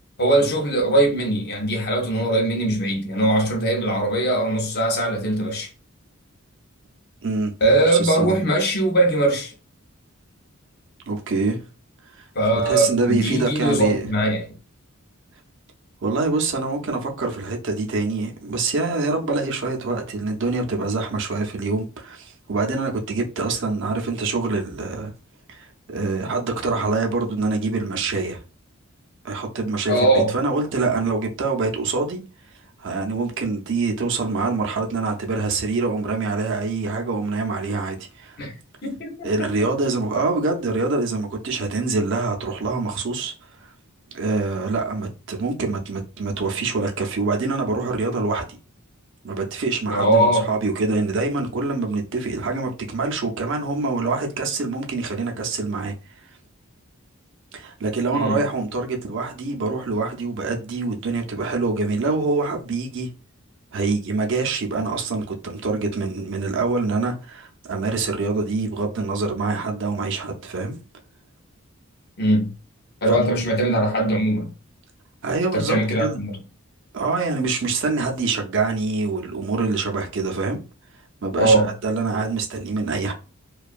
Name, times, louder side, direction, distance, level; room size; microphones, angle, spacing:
voice 1, 0.2-5.7 7.6-9.5 12.3-14.5 29.9-30.4 38.4-38.6 38.8-39.3 49.9-50.5 58.1-58.4 72.2-72.5 73.0-74.5 75.5-76.3 81.4-81.7, right 1 dB, 50° left, 0.7 m, -20 dB
voice 2, 7.2-7.5 7.9-8.3 11.1-11.6 12.1-12.3 12.7-14.1 16.0-25.1 25.5-28.4 29.2-32.2 32.8-38.4 39.2-43.3 43.6-43.7 44.1-48.5 49.2-55.9 57.5-63.1 63.7-70.7 73.1-73.2 75.2-76.2 76.9-80.6 81.2-83.1, right 3 dB, 60° right, 0.6 m, -25 dB
2.6 x 2.3 x 2.4 m
head